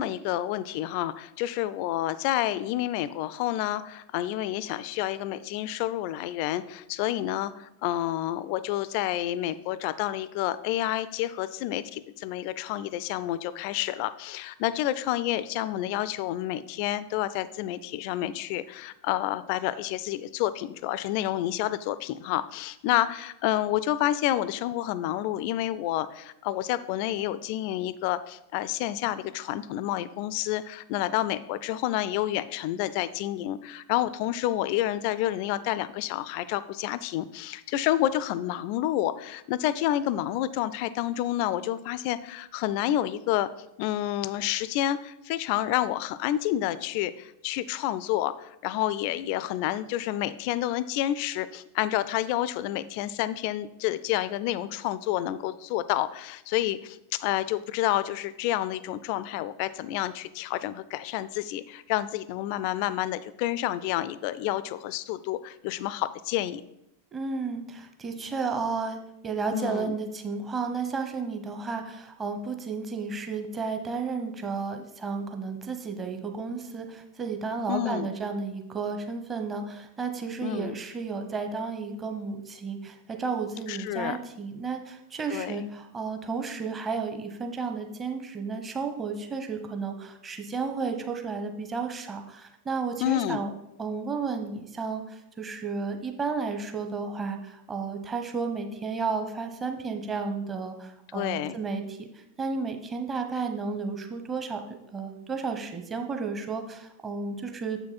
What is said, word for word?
么一个问题哈，就是我在移民美国后呢，啊，因为也想需要一个美金收入来源，所以呢，呃，我就在美国找到了一个 A I 结合自媒体的这么一个创意的项目就开始了。那这个创业项目呢，要求我们每天都要在自媒体上面去，呃，发表一些自己的作品，主要是内容营销的作品哈。那，嗯，我就发现我的生活很忙碌，因为我，呃，我在国内也有经营一个，呃，线下的一个传统的贸易公司，那来到美国之后呢，也有远程的在经营，然后我同时我一个人在这里呢，要带两个小孩，照顾家庭，就生活就很忙碌。那在这样一个忙碌的状态当中呢，我就发现很难有一个，嗯，时间非常让我很安静的去去创作，然后也也很难就是每天都能坚持按照他要求的每天三篇这这样一个内容创作能够做到。所以，呃，就不知道就是这样的一种状态，我该怎么样去调整和改善自己，让自己能够慢慢慢慢的就跟上这样一个要求和速度，有什么好的建议？嗯，的确哦，也了解了嗯，你的情况。那像是你的话，呃，不仅仅是在担任着像可能自己的一个公司，自己当老板的嗯，这样的一个身份呢，那其实也嗯，是有在当一个母亲，在照顾自己的家是，庭。那确实，对，呃，同时还有一份这样的兼职，那生活确实可能时间会抽出来的比较少。那我其实嗯，想，嗯，问问你，像就是一般来说的话，呃，他说每天要发三篇这样的呃自对。媒体，那你每天大概能留出多少的呃多少时间，或者说，嗯，就是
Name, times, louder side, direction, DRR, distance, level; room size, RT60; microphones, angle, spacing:
voice 1, 0.0-43.5 43.8-66.6 69.5-69.9 77.7-78.1 80.4-80.7 83.7-84.2 85.3-85.6 93.0-93.5 101.1-101.6, left 13 dB, 45° left, 16 dB, 0.4 m, -29 dB
voice 2, 67.1-93.5 93.8-102.1 102.4-104.6 104.9-107.8, right 4 dB, 20° right, 5 dB, 0.9 m, -32 dB
7.3 x 6.0 x 4.0 m, 0.85 s
figure-of-eight pair, 90°, 0 cm